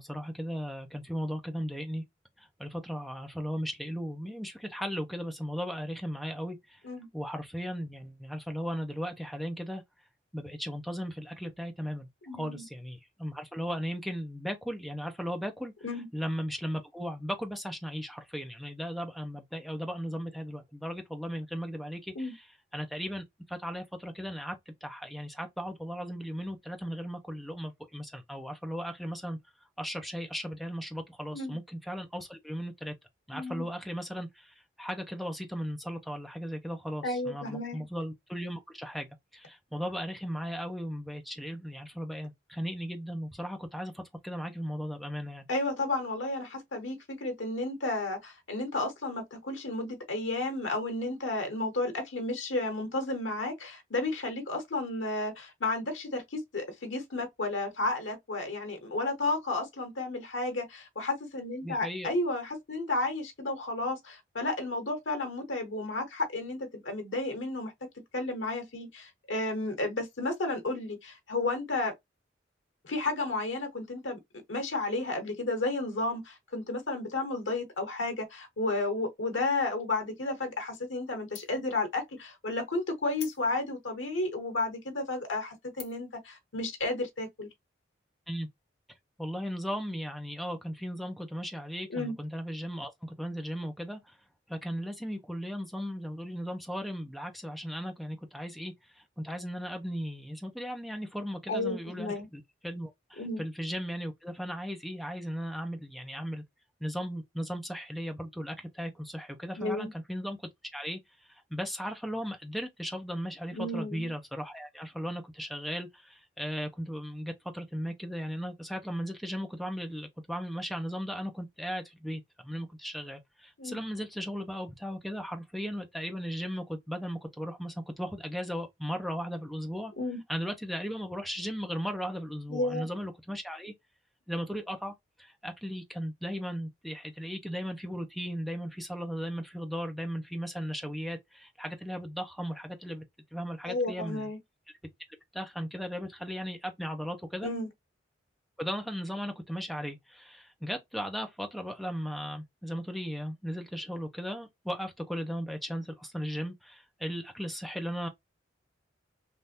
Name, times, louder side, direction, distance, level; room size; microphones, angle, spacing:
voice 1, 0.0-2.0 2.4-6.8 7.1-9.8 10.3-15.7 16.1-22.5 22.7-29.4 29.8-32.9 33.3-45.5 61.6-62.1 88.3-88.5 89.2-94.2 94.5-106.4 106.8-110.4 110.7-111.0 111.3-129.9 130.3-133.7 134.3-143.0 143.3-144.3 145.3-147.5 148.6-158.1, equal, ahead, 0.6 m, -37 dB
voice 2, 12.3-12.7 15.8-16.1 22.1-22.3 31.3-31.6 33.3-33.7 37.0-37.8 45.5-67.7 68.1-71.9 72.8-74.2 74.5-87.5 91.9-92.1 101.5-102.3 103.2-103.4 109.6-109.9 113.5-114.1 123.6-123.8 130.0-130.2 132.5-132.9 143.6-144.4 147.4-147.7, left 2 dB, 85° left, 1.0 m, -32 dB
sound 1, 80.7-81.1 81.3-81.7 82.1-82.2 83.1-83.8 84.5-84.6 85.1-85.3 85.8-86.2, left 9 dB, 55° left, 1.2 m, -46 dB
3.4 x 2.6 x 2.7 m
head